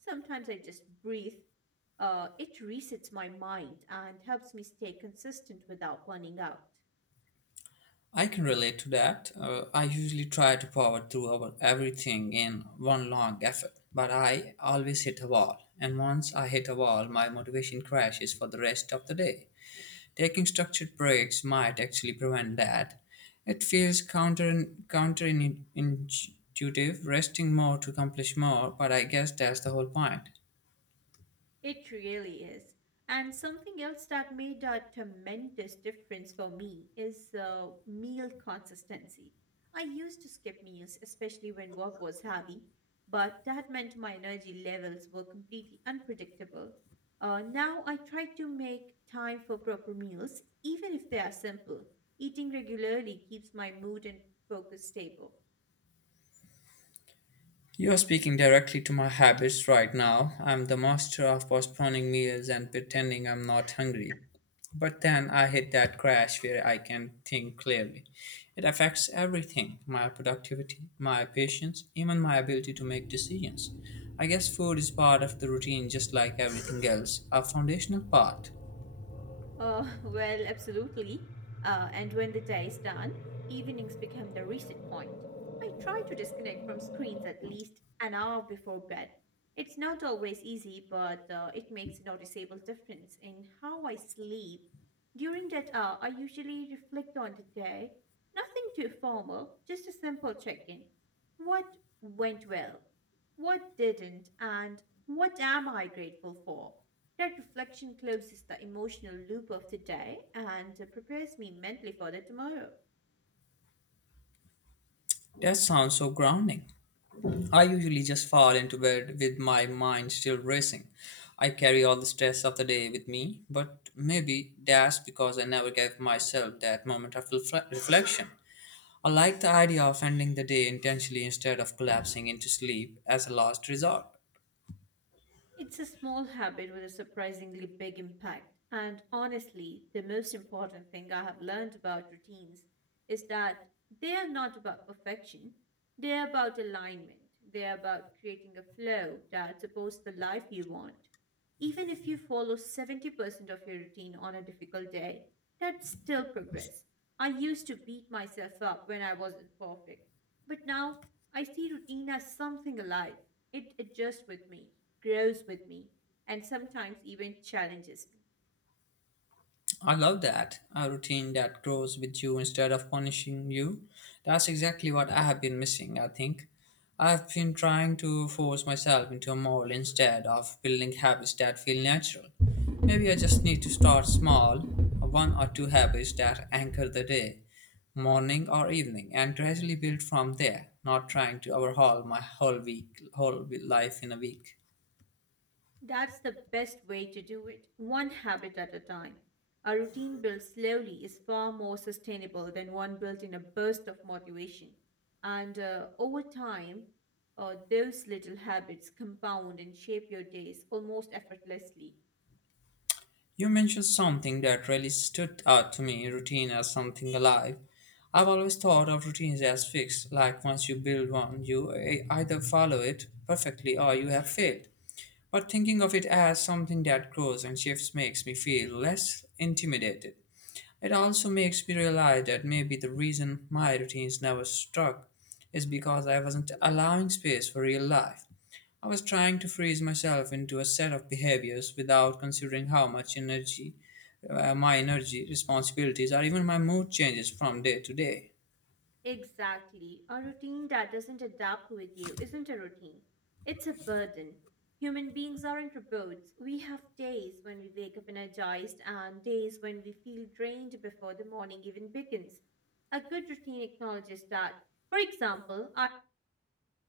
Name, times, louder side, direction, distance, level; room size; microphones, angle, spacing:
voice 1, 0.1-1.3 2.0-2.3 2.5-6.6 31.6-32.6 33.1-38.6 38.9-39.3 39.7-42.6 43.1-46.7 47.2-48.8 49.1-50.3 50.6-51.8 52.2-54.2 54.5-55.3 63.6-63.7 79.6-81.2 81.6-83.1 83.5-85.1 85.6-87.7 88.0-89.1 89.6-94.6 95.1-97.9 98.3-100.8 101.4-101.6 102.0-102.8 103.4-104.8 105.1-106.7 107.2-112.7 135.6-138.4 138.7-142.6 143.1-143.6 144.0-144.8 145.1-145.5 146.0-147.1 147.4-150.9 151.6-154.5 154.7-155.2 155.6-156.7 157.2-159.9 160.5-160.9 161.3-163.1 163.5-164.7 165.0-165.9 166.3-168.0 195.8-199.2 199.6-204.7 205.2-206.8 207.4-211.9 249.0-253.0 253.5-254.4 254.8-262.3 262.9-264.5 264.9-265.9, right 2 dB, 75° right, 2.3 m, -37 dB
voice 2, 8.1-22.9 23.2-26.3 26.6-30.2 57.8-64.2 64.7-78.4 87.4-87.6 115.3-116.6 117.1-128.3 128.6-128.8 129.0-134.1 169.8-176.4 177.0-182.3 182.9-184.7 185.0-187.3 188.0-194.4 212.9-213.0 213.4-217.6 218.1-224.6 225.0-225.1 225.3-230.1 230.5-235.0 235.5-238.2 238.8-243.7 244.2-248.2, left 4 dB, 70° left, 0.8 m, -28 dB
sound 1, 72.7-87.3, left 1 dB, 50° left, 1.9 m, -44 dB
sound 2, 182.4-186.4 186.7-186.9, equal, 30° right, 1.1 m, -27 dB
21.5 x 10.5 x 3.4 m
head